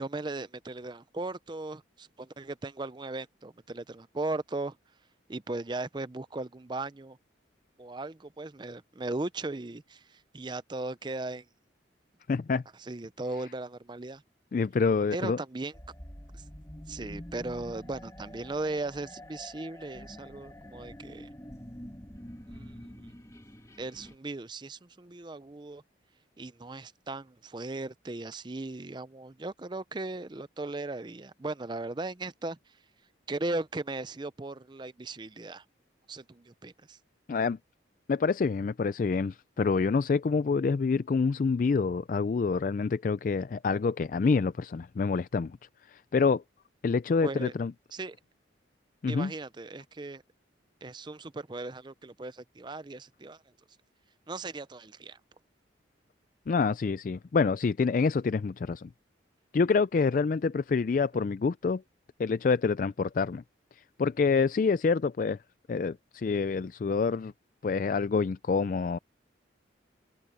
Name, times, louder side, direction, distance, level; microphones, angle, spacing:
voice 1, 0.0-4.8 5.3-7.2 7.8-11.5 12.8-14.2 15.1-15.7 16.3-16.4 16.9-21.3 22.5-23.1 23.8-25.8 26.4-32.6 33.3-35.6 36.1-37.0 47.2-47.5 47.9-48.1 49.1-50.2 50.8-53.4 54.3-55.2, right 2 dB, 25° right, 0.5 m, -37 dB
voice 2, 12.3-12.6 14.5-15.4 37.3-37.6 38.1-45.6 45.9-46.4 46.8-47.7 49.0-49.3 56.5-58.9 59.5-61.8 62.2-63.4 63.7-65.4 65.7-67.3 67.6-69.0, left 4 dB, 45° left, 0.3 m, -27 dB
sound 1, 15.7-24.2, equal, 15° left, 2.8 m, -46 dB
head